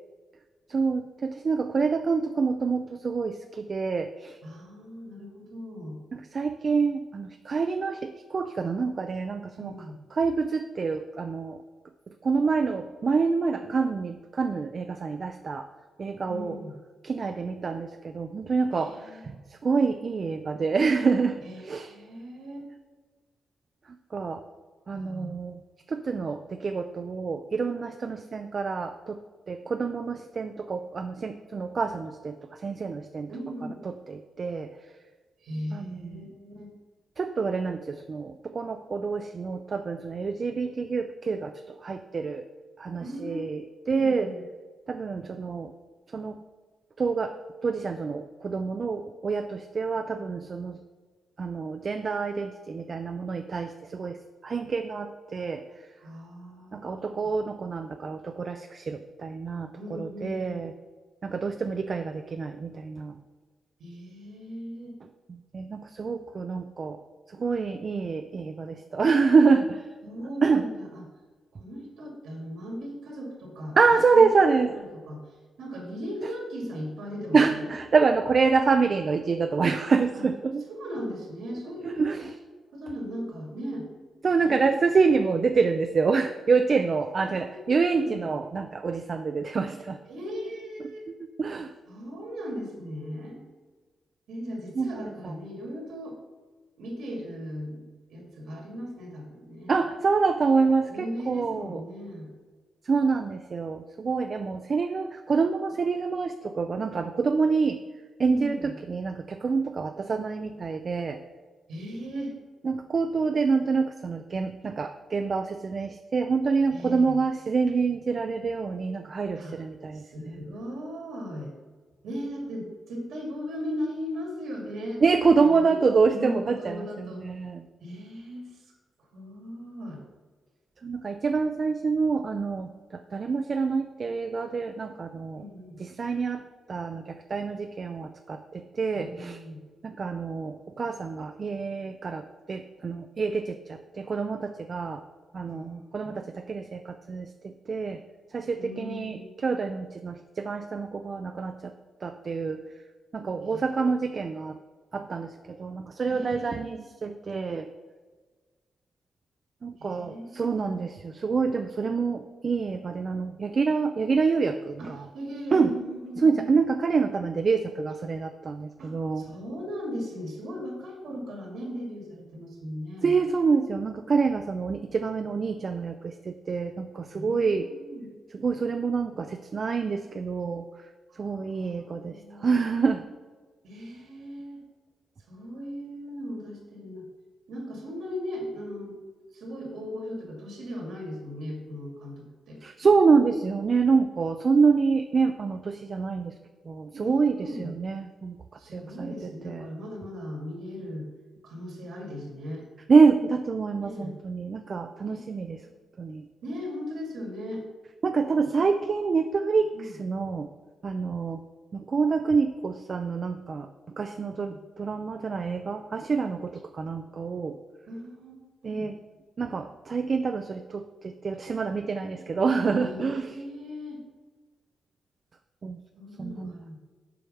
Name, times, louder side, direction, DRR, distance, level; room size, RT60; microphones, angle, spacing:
voice 1, 0.7-4.4 6.1-9.8 10.1-11.6 12.1-15.7 16.0-16.6 17.0-21.9 24.1-24.4 24.9-25.6 25.9-29.2 29.5-33.3 33.8-34.7 35.7-36.3 37.2-42.5 42.8-44.3 44.9-45.7 46.1-46.4 47.0-47.4 47.6-50.8 51.4-55.6 56.7-60.7 61.2-63.1 65.3-67.0 67.3-69.8 70.4-70.6 73.8-74.8 77.3-80.6 81.8-82.3 84.2-90.0 91.1-91.7 94.8-95.3 99.7-101.8 102.8-107.8 108.2-111.2 112.6-120.0 125.0-127.6 130.8-135.4 135.8-139.4 139.8-145.0 145.3-148.0 148.3-151.7 152.0-152.6 153.1-154.6 154.9-157.7 159.6-165.1 165.5-165.7 166.2-169.2 173.0-177.7 178.4-180.7 181.1-183.0 192.6-196.3 196.7-198.4 198.7-199.7 202.9-205.6 206.0-206.3 208.0-210.5 210.8-211.4 211.7-217.6 218.6-219.0 219.4-223.3 225.6-225.8 226.2-226.6, right 4 dB, 35° right, 7 dB, 0.4 m, -27 dB
voice 2, 4.4-6.0 9.5-9.9 16.2-16.7 18.7-19.2 21.4-22.7 24.9-25.4 33.3-33.8 35.4-36.7 43.0-43.5 44.0-44.4 56.0-57.3 59.7-60.7 63.8-65.0 70.0-71.0 71.6-73.8 74.1-74.2 74.7-75.2 75.6-77.7 80.1-80.2 80.7-82.1 82.7-83.9 84.4-84.8 87.2-88.3 90.1-91.1 91.9-93.4 94.3-96.2 96.8-97.8 98.1-99.7 100.9-102.3 108.3-108.7 111.7-112.3 116.7-117.2 119.3-119.6 120.1-121.5 122.0-125.0 125.4-125.8 126.1-127.3 127.8-128.5 129.1-130.0 135.3-135.8 138.9-139.6 145.4-146.1 148.6-149.3 153.4-153.7 156.0-156.6 159.8-160.8 164.8-164.9 165.1-166.5 168.8-173.1 177.1-178.1 181.2-182.6 183.6-184.6 185.3-187.1 187.5-188.9 189.3-192.6 197.0-197.7 198.6-201.1 201.4-202.7 203.8-204.1 205.0-205.7 206.4-207.7 208.3-208.7 209.7-209.9 214.2-214.6 217.9-218.4 218.6-218.9 222.8-224.0 225.9-226.8, equal, 85° right, 0 dB, 2.3 m, -38 dB
7.5 x 4.9 x 6.5 m, 1.4 s
wide cardioid pair, 150°, 0 cm